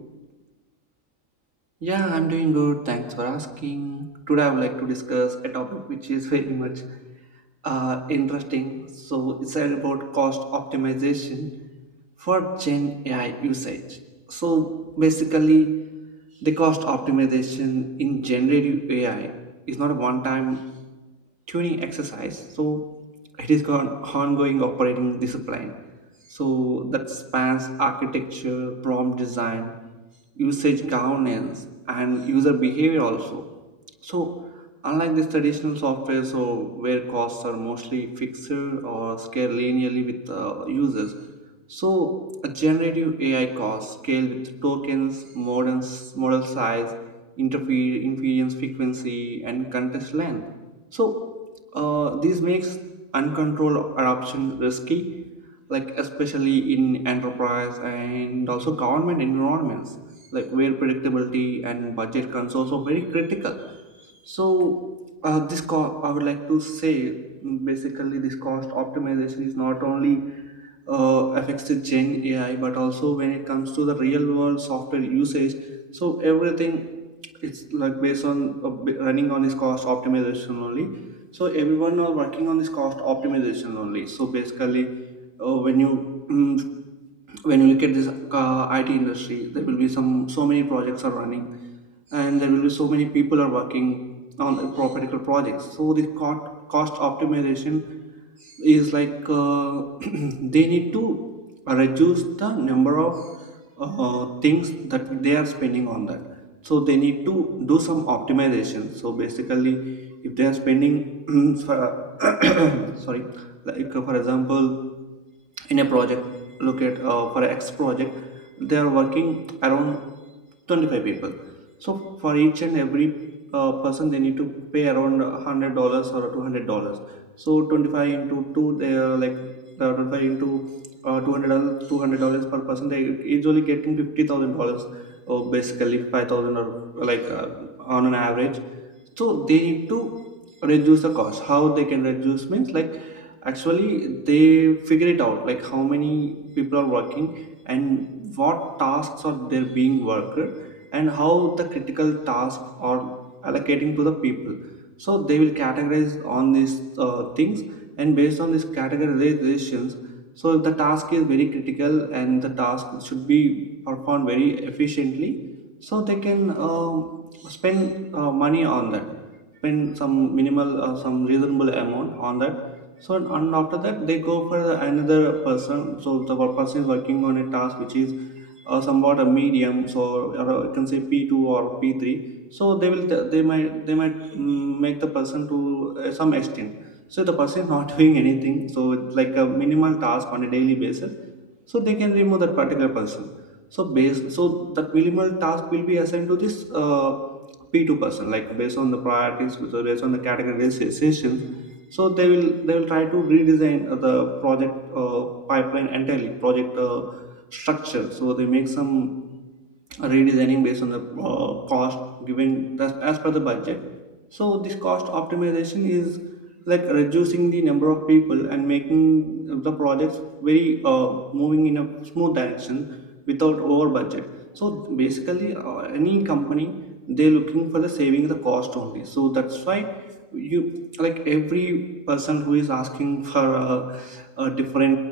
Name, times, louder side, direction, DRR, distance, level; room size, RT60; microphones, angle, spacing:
voice 1, 1.8-6.7 7.6-11.5 12.2-14.0 14.3-14.7 15.0-15.8 16.4-19.3 19.7-20.6 21.5-22.8 23.4-25.7 26.3-29.7 30.4-31.6 31.9-33.4 34.0-34.3 34.8-41.1 41.7-42.1 42.4-44.4 44.6-46.9 47.4-50.4 50.9-51.2 51.7-52.8 53.1-55.1 55.7-59.9 60.3-63.6 64.3-64.8 65.2-67.2 67.4-70.2 70.9-75.5 75.9-76.8 77.4-80.9 81.4-84.9 85.4-86.0 86.3-86.6 87.3-91.5 92.1-94.0 94.4-97.8 98.6-101.2 101.7-103.2 103.8-106.2 106.6-109.8 110.2-114.8 115.6-116.2 116.6-118.2 118.6-120.0 120.7-121.3 121.8-123.2 123.5-127.0 127.4-129.3 129.8-130.6 131.0-135.0 135.3-138.5 139.2-140.1 140.6-147.3 147.7-150.5 150.9-153.1 153.4-154.6 155.0-157.6 158.0-159.9 160.4-165.4 165.8-167.0 167.4-169.0 169.6-172.6 173.1-178.1 178.7-182.2 182.5-186.7 187.1-191.1 191.7-193.3 193.7-197.2 197.7-201.4 201.9-207.2 207.5-209.1 209.9-213.8 214.3-216.2 216.7-221.9 222.1-222.9 223.3-224.2 224.6-226.8 227.1-229.9 230.3-230.7 231.0-231.8 232.1-235.0, right 3 dB, 70° right, 5 dB, 2.7 m, -22 dB
28.5 x 26.0 x 7.4 m, 1.2 s
omnidirectional pair, 1.4 m